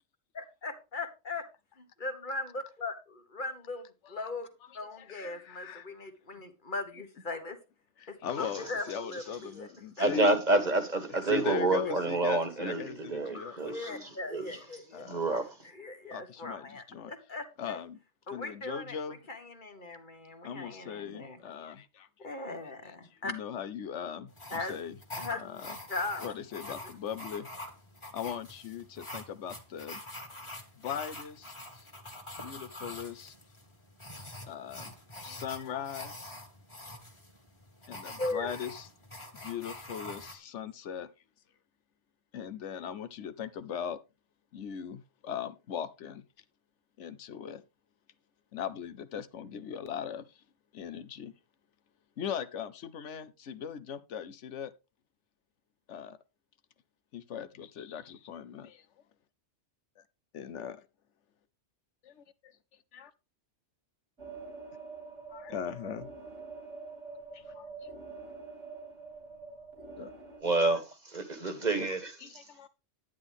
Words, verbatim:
Just run a little, run a little low, low on gas, Mister. We need, we need. Mother used to say, "Let's, let's I'm pump it up see. I a was just little other bit." I, see. I, I, I, I, I See, think we're there go. running See, low on got energy energy today to your because Yeah, it's, yeah, yeah, it's yeah, yeah, uh, rough. yeah, yeah. I That's thought she where I'm might just at. join. Um, But we Finna doing it. We JoJo, hanging in there, man. We I'm gonna hanging in say, there. uh, Yeah. you know how you um you How's, say how's uh what God? they say about the bubbly. I want you to think about the brightest, beautifulest uh, sunrise and the brightest, beautifulest sunset. And then I want you to think about you um, walking into it. And I believe that that's going to give you a lot of energy. You know, like um, Superman. See, Billy jumped out. You see that? Uh, he's probably have to go to the doctor's appointment. And uh, uh-huh. So, Well, the, the thing is,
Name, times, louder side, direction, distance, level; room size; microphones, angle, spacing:
voice 1, 0.3-1.5 1.8-4.5 4.7-7.6 8.1-9.7 10.0-10.1 13.3-15.4 15.7-17.8 18.3-21.4 22.2-23.3 24.5-24.7 25.2-25.4 25.9-26.3 38.2-38.6, left 3 dB, 45° left, 1.6 m, -39 dB
voice 2, 5.0-5.9 8.0-10.3 11.1-14.0 14.9-15.2 16.1-17.1 17.6-18.0 18.3-19.2 20.4-22.1 22.9-25.0 25.4-25.8 26.2-27.5 28.1-30.0 30.7-31.9 32.4-33.3 34.4-36.4 37.9-38.9 39.4-41.1 42.3-44.0 44.5-46.3 47.0-47.6 48.5-50.4 50.7-51.3 52.2-54.7 55.9-56.2 57.1-58.9 60.0-60.1 60.3-60.9 62.0-62.5 62.9-63.1 65.3-66.1 67.3-67.9 70.0-70.1 72.2-72.7, left 8 dB, 80° left, 1.1 m, -39 dB
voice 3, 10.0-14.6 15.1-15.6 70.4-72.4, right 2 dB, 40° right, 1.6 m, -29 dB
sound 1, 24.3-40.4, left 1 dB, 25° left, 1.9 m, -45 dB
sound 2, 64.2-70.4, right 4 dB, 80° right, 3.2 m, -46 dB
10.5 x 9.9 x 3.5 m
omnidirectional pair, 1.2 m